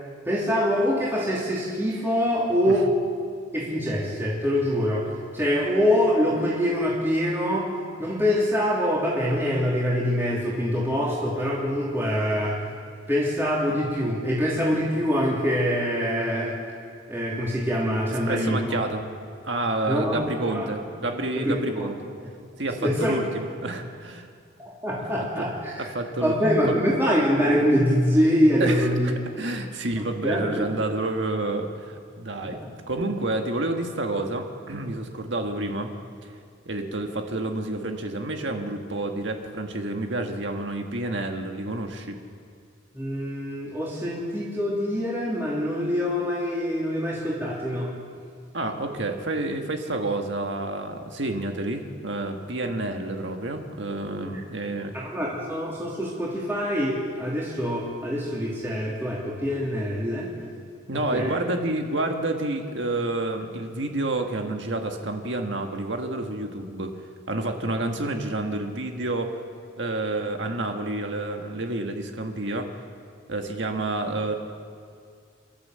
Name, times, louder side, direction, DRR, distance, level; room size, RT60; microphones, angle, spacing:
voice 1, 0.2-2.9 3.5-7.7 8.0-12.6 13.1-16.6 17.1-18.6 19.9-20.7 21.4-21.9 22.8-23.2 24.8-25.9 26.2-29.1 30.2-30.7 32.4-32.6 42.9-47.9 54.2-54.4 54.9-60.3 61.1-61.4, equal, 10° right, -6 dB, 3.0 m, -24 dB
voice 2, 18.1-19.0 19.4-21.9 22.6-24.3 25.2-25.5 25.8-26.3 26.7-26.8 28.6-32.6 32.9-36.3 36.6-42.2 48.5-54.9 60.9-66.9 67.3-69.4 69.8-72.7 73.3-74.3, right 2 dB, 65° right, 4 dB, 1.7 m, -29 dB
28.5 x 12.0 x 7.7 m, 2.2 s
head